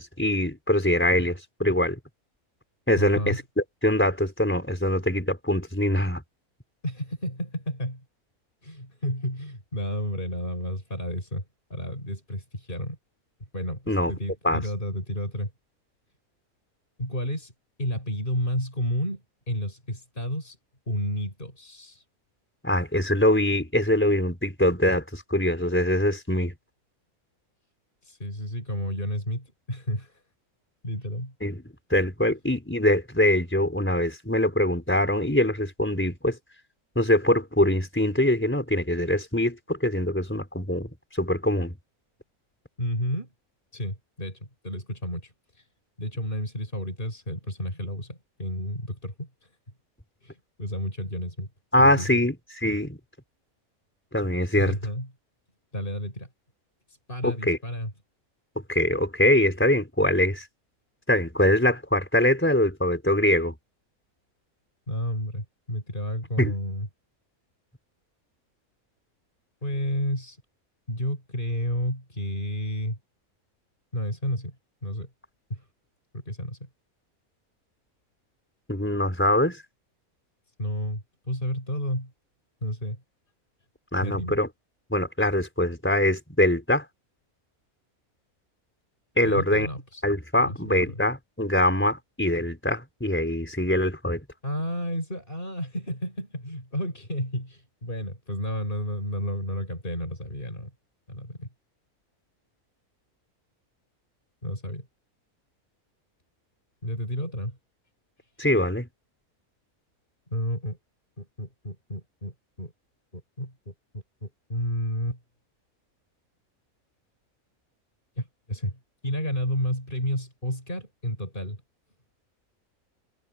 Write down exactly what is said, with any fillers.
y, pero sí era Helios, pero igual. Eso no- Ah. es un dato, esto no, esto no te quita puntos ni nada. Nada, hombre, nada más para eso, para desprestigiarme. Bueno, pues te, No, ti- te tiro capaz. otra, te tiro otra. ¿Cuál es el apellido más común en los Estados Unidos? Ay, eso lo vi, eso lo vi en un TikTok de datos curiosos. Ese es Smith. Sí, sí, sí, como John Smith. Literal. Sí, tal cual. Y, y de, de ello, una vez me lo preguntaron y yo les respondí, pues, no sé, por puro instinto. Y yo dije, no, tiene que ser Smith porque siento que es una común, súper común. Ujú. Sí, de hecho, te lo escucha mucho. De hecho, una de mis series favoritas, el personaje lo usa en Doctor Who. Usa mucho el John Smith. Sí, Ah, sí, sí. sí, sí, también es cierto. Ajá. Dale, dale, tira. Dispara, Ok, dispara. ok, ok, está bien. ¿Cuál es? Está bien, ¿cuál es la cuarta letra del alfabeto griego? No, hombre. Me tiraba con. Pues. Yo creo que. No, esa no sé. No sé. Porque esa no sé. ¿No sabes? No puedo saber todo. No sé. Ah, Me no, rindo. pero bueno, la respuesta es delta. El Delta, orden no, pues. alfa, Eso no. beta, gamma y delta. Y ahí sigue el alfabeto. Ah, eso. Ah. Ok. Bueno, pues no, no, no, no, lo, no lo capté, no lo sabía, no. No lo tenía. No lo sabía. Ya te tiro otra. Sí, vale. Mm, ya, ya sé. ¿Quién ha ganado más premios Oscar en total?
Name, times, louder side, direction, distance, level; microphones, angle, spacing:
voice 1, 0.0-2.0 2.9-6.2 13.9-14.1 14.4-14.6 22.6-26.5 31.4-31.6 31.9-36.4 36.9-41.7 51.7-52.3 52.6-53.0 54.1-54.8 57.2-57.6 58.5-60.4 61.1-63.5 66.4-66.5 78.7-79.6 83.9-84.5 84.9-86.8 89.2-89.7 90.0-94.2 108.4-108.9, left 1 dB, 5° left, 4.8 m, -23 dB
voice 2, 3.0-3.4 6.8-8.0 8.6-11.4 11.7-13.0 13.5-15.5 17.0-17.5 17.8-19.2 19.5-20.6 20.9-22.0 28.0-30.2 30.8-31.3 42.8-43.3 43.7-45.7 46.0-49.3 50.2-51.5 51.8-52.2 54.6-55.1 55.7-56.3 56.9-57.9 64.9-66.9 69.6-70.4 70.9-73.0 73.9-74.6 74.8-75.1 75.5-75.6 76.1-76.7 80.6-82.1 82.6-83.0 84.0-84.4 89.2-90.0 90.5-91.0 94.4-100.7 101.1-101.5 104.4-104.9 106.8-107.6 110.3-110.8 111.2-112.7 113.4-115.2 118.2-121.6, equal, 35° left, 7.5 m, -31 dB
omnidirectional pair, 1.6 m